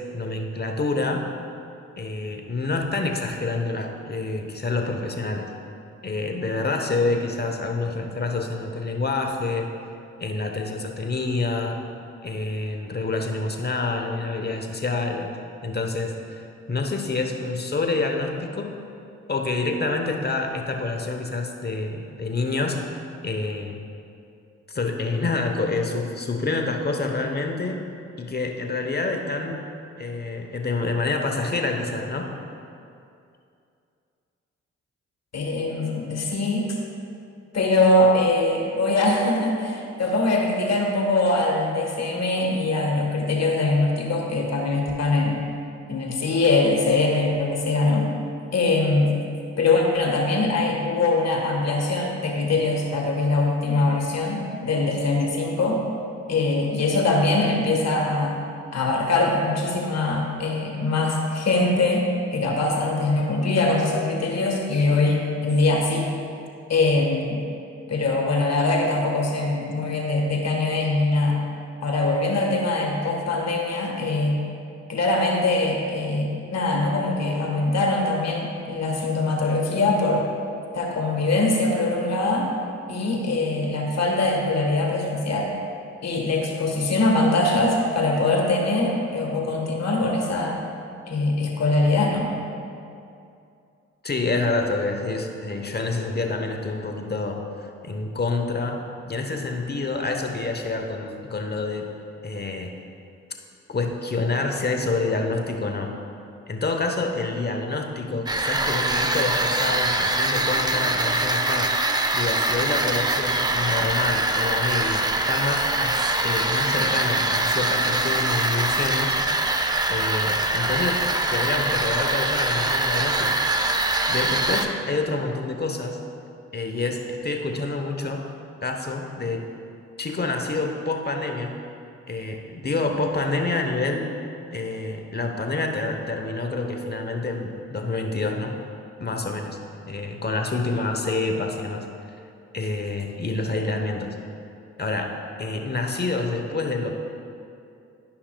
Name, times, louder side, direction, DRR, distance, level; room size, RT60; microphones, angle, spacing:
voice 1, 0.1-1.2 2.0-5.5 6.0-9.7 10.2-11.8 12.2-15.3 15.6-18.7 19.3-22.8 23.2-23.7 24.7-27.8 28.2-29.6 30.0-32.3 94.0-98.8 99.0-101.9 102.2-102.7 103.7-105.9 106.5-111.7 112.1-119.2 119.9-121.0 121.3-123.4 124.1-126.0 126.5-128.2 128.6-129.4 130.0-131.5 132.1-134.0 134.5-138.5 139.0-139.6 139.9-141.8 142.5-144.1 144.8-145.1 145.4-146.9, left 3 dB, 30° left, 3 dB, 0.9 m, -27 dB
voice 2, 35.3-36.8 37.5-45.4 45.9-48.1 48.5-49.1 49.6-55.8 56.3-58.3 58.7-66.1 66.7-67.4 67.9-71.4 71.8-74.4 74.9-80.3 80.7-82.5 82.9-85.5 86.0-90.6 91.1-92.3, left 2 dB, 55° left, 0 dB, 1.3 m, -22 dB
sound 1, 108.3-124.7, right 2 dB, 15° right, 0.6 m, -23 dB
11.0 x 5.7 x 2.3 m, 2.5 s
supercardioid pair, 45°, 31 cm